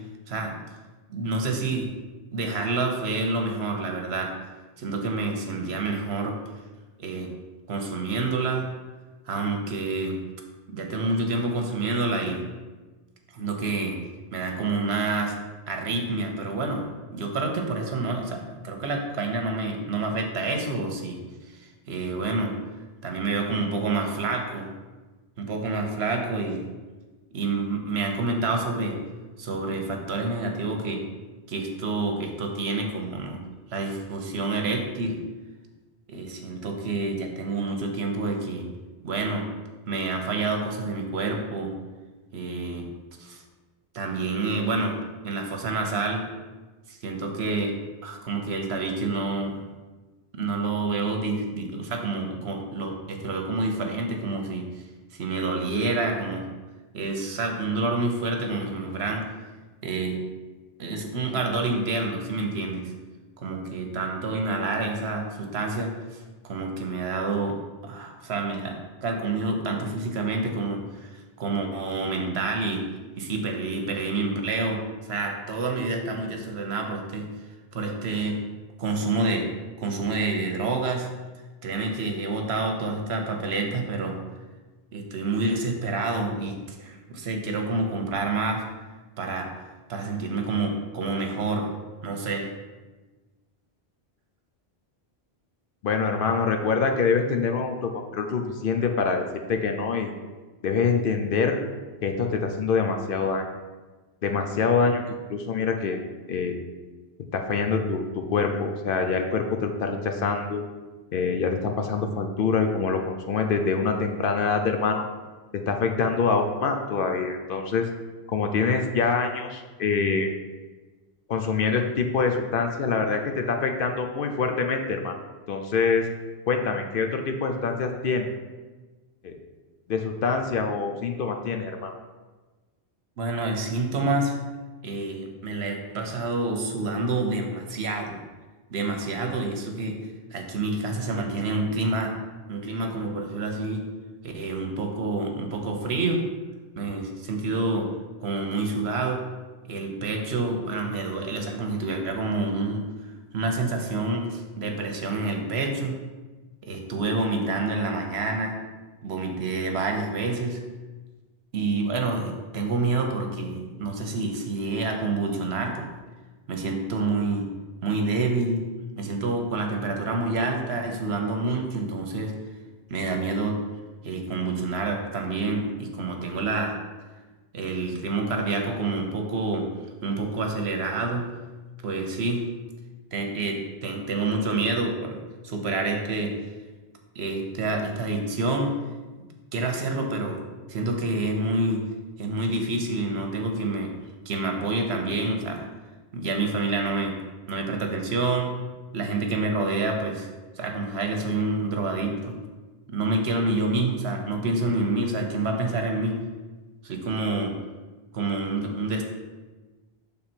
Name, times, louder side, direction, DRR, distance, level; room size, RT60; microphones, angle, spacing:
voice 1, 0.3-0.6 1.1-1.9 2.3-4.3 4.8-6.4 7.0-7.3 7.7-8.7 9.3-10.2 10.7-12.4 13.3-14.0 14.3-15.4 15.7-22.5 23.0-24.7 25.4-26.7 27.3-29.0 29.4-31.0 31.5-33.4 33.7-35.2 36.1-38.7 39.0-39.5 39.9-41.7 42.3-42.9 43.2-43.4 43.9-45.0 45.2-46.3 46.9-47.7 48.0-49.6 50.3-54.7 55.1-56.5 56.9-59.3 59.8-60.2 60.8-62.9 63.4-67.6 67.8-72.8 73.2-77.3 77.7-78.4 78.8-79.5 79.8-81.1 81.6-84.2 84.9-88.6 89.2-89.5 89.9-91.7 92.0-92.5 133.2-134.4 134.8-138.2 138.7-140.0 140.3-142.1 142.5-143.8 144.2-146.2 146.8-147.9 148.2-149.2 149.7-152.8 153.3-156.0 156.6-158.6 159.0-160.6 161.5-165.9 166.5-167.5 167.8-168.6 169.0-172.3 172.9-173.6 174.0-176.8 177.5-179.7 180.0-181.3 181.8-182.4 183.1-186.3 187.1-188.7 189.5-190.4 190.7-191.8 192.2-193.9 194.3-195.7 196.1-197.2 197.5-198.6 198.9-200.3 200.6-202.4 202.9-206.2 206.8-207.6 208.1-209.0, right 3 dB, 75° right, 3 dB, 1.1 m, -28 dB
voice 2, 95.8-100.1 100.6-101.6 102.0-103.5 104.2-106.0 106.3-106.6 107.3-110.6 111.1-115.1 115.5-117.9 118.3-120.3 121.3-125.2 125.5-126.1 126.5-128.3 129.2-129.4 129.9-132.0 204.7-204.8, left 5 dB, 60° left, 5 dB, 0.7 m, -25 dB
6.7 x 3.5 x 4.4 m, 1.3 s
omnidirectional pair, 1.1 m